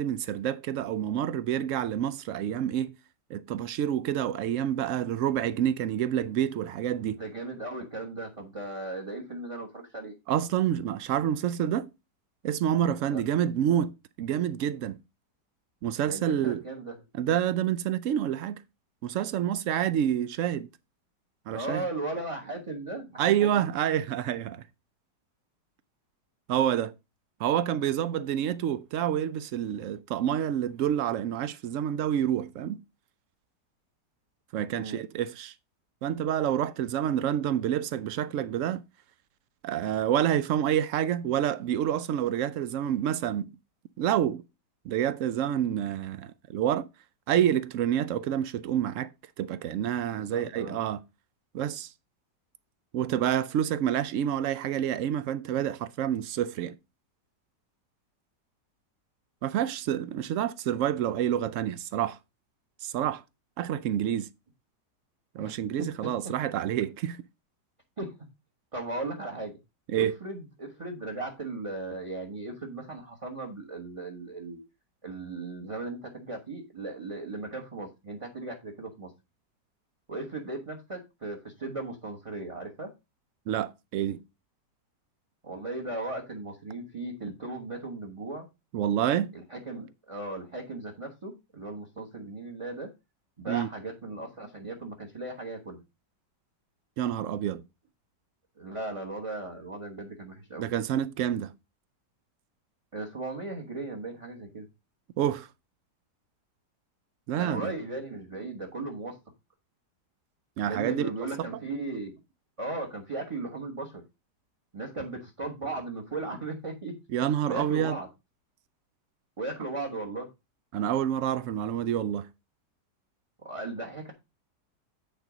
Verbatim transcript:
من سرداب كده أو ممر بيرجع لمصر أيام إيه الطباشير وكده، وأيام بقى الربع جنيه كان يجيب لك بيت والحاجات دي. ده جامد قوي الكلام ده. طب ده ده ايه الفيلم ده؟ انا ما اتفرجتش عليه. أصلا مش مش عارف المسلسل ده؟ اسمه عمر أفندي، لا. جامد موت، جامد جدا. ده ده سنة مسلسل كام ده؟ ده ده من سنتين ولا حاجة. مسلسل مصري عادي، شاهد على اه، شاهد. الولد حاتم ده، حاتم أيوه حاتم. أيوه أيوه أيوه. هو ده. هو كان بيظبط دنيته وبتاع، ويلبس ال- الطقمية اللي تدل على إنه عايش في الزمن ده ويروح، فاهم؟ فما كانش مم. يتقفش. فأنت بقى لو رحت الزمن راندم بلبسك بشكلك بده، آه ولا هيفهموا أي حاجة، ولا بيقولوا أصلا لو رجعت للزمن مثلا، لو رجعت للزمن آه لورا، أي إلكترونيات أو كده مش هتقوم معاك، تبقى كأنها زي بالظبط أي اه. آه بس. وتبقى فلوسك ملهاش قيمة ولا أي حاجة ليها قيمة، فأنت بادئ حرفيا من الصفر يعني. ما فيهاش س... مش هتعرف تسرفايف لو أي لغة تانية الصراحة. الصراحة آخرك إنجليزي. لو مش إنجليزي خلاص راحت عليك. طب اقول لك على حاجه. إيه. افرض افرض رجعت ال يعني افرض مثلا حصلنا بال- ال ال ال الزمن اللي انت هترجع فيه ل- ل- لمكان في مصر، يعني انت هترجع كده كده في مصر، وافرض لقيت نفسك في, في الشده مستنصريه، عارفها؟ لا، إيه دي؟ والله ده وقت المصريين فيه تلتهم ماتوا من الجوع. والله. الحاكم اه الحاكم ذات نفسه اللي هو المستنصر بنين الله ده باع مم. حاجات من القصر عشان ياكل، ما كانش لاقي حاجه ياكلها. يا نهار أبيض. لا لا، الوضع الوضع بجد كان وحش ده قوي. كان سنة كام ده؟ سبعمية هجريا باين، حاجه زي كده. أوف. يعني لا ده. قريب، يعني مش بعيد، ده كله موثق. يعني يا الحاجات ابني دي بيقول لك كان متوثقة؟ في اه كان في اكل لحوم البشر. الناس كانت بتصطاد بعض من فوق العماير يا نهار وياكلوا أبيض. بعض، وياكلوا بعض والله. أنا أول مرة أعرف المعلومة دي والله. وقال ده حكا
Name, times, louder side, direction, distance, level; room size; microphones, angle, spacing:
voice 1, 0.0-2.9 3.3-7.2 10.3-11.8 12.4-15.0 15.8-16.6 17.2-18.6 19.0-20.7 21.5-21.8 23.2-24.6 26.5-26.9 27.4-32.8 34.5-35.5 36.0-38.8 39.6-43.5 44.0-44.4 44.9-46.9 47.3-49.1 49.4-51.0 51.5-51.9 52.9-56.7 59.4-62.2 62.8-63.2 63.6-64.3 65.3-67.2 69.9-70.1 83.5-84.2 88.7-89.3 93.5-93.7 97.0-97.6 100.6-101.5 105.2-105.5 107.3-107.7 110.6-111.1 111.4-111.5 117.1-118.0 120.7-122.3, right 10 dB, 80° right, 0.7 m, -28 dB
voice 2, 7.1-10.1 13.1-13.2 16.0-16.9 21.5-23.6 34.7-35.0 50.1-50.8 65.4-65.5 65.8-66.3 68.0-68.3 68.7-69.5 69.9-74.6 75.0-79.1 80.1-82.9 85.4-88.5 89.3-92.9 93.4-95.8 98.6-100.7 102.9-104.7 107.4-109.2 110.7-112.1 112.6-114.0 114.7-117.0 117.5-118.1 119.4-120.3 123.4-124.1, right 2 dB, 25° right, 1.0 m, -37 dB
9.1 x 3.9 x 4.9 m
omnidirectional pair, 1.9 m